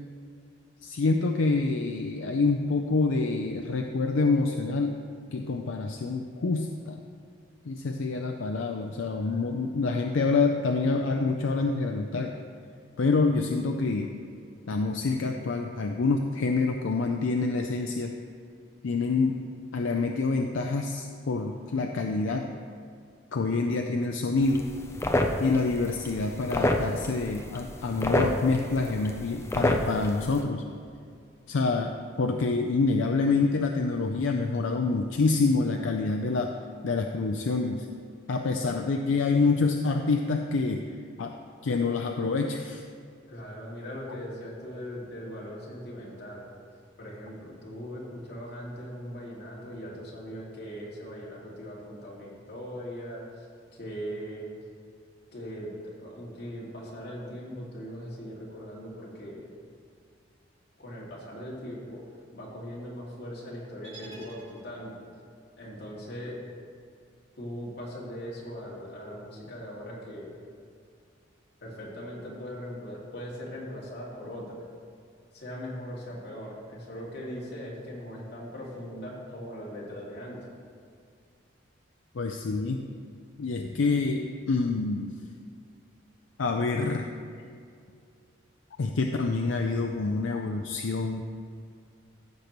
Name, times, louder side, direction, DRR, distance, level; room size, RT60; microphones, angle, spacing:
voice 1, 0.8-5.0 5.3-7.0 7.7-12.3 13.0-14.1 14.7-18.1 18.8-19.4 19.7-22.5 23.3-24.7 25.4-30.6 31.5-36.5 36.8-37.9 38.3-40.8 41.2-41.3 41.6-42.8 82.1-82.8 83.4-85.2 86.4-87.1 88.8-91.2, left 3 dB, 80° left, 4 dB, 0.5 m, -27 dB
voice 2, 9.1-9.5 9.8-9.9 43.3-46.4 47.0-53.5 53.7-54.5 55.3-55.7 56.0-59.4 60.8-62.0 62.3-65.0 65.6-66.4 67.4-70.3 71.6-74.6 75.3-80.4, equal, 55° left, -5 dB, 2.3 m, -40 dB
sound 1, 24.4-30.4, left 1 dB, 15° left, 0.5 m, -29 dB
sound 2, 63.8-65.1, right 2 dB, 70° right, 2.0 m, -49 dB
15.0 x 6.6 x 3.1 m, 2.3 s
head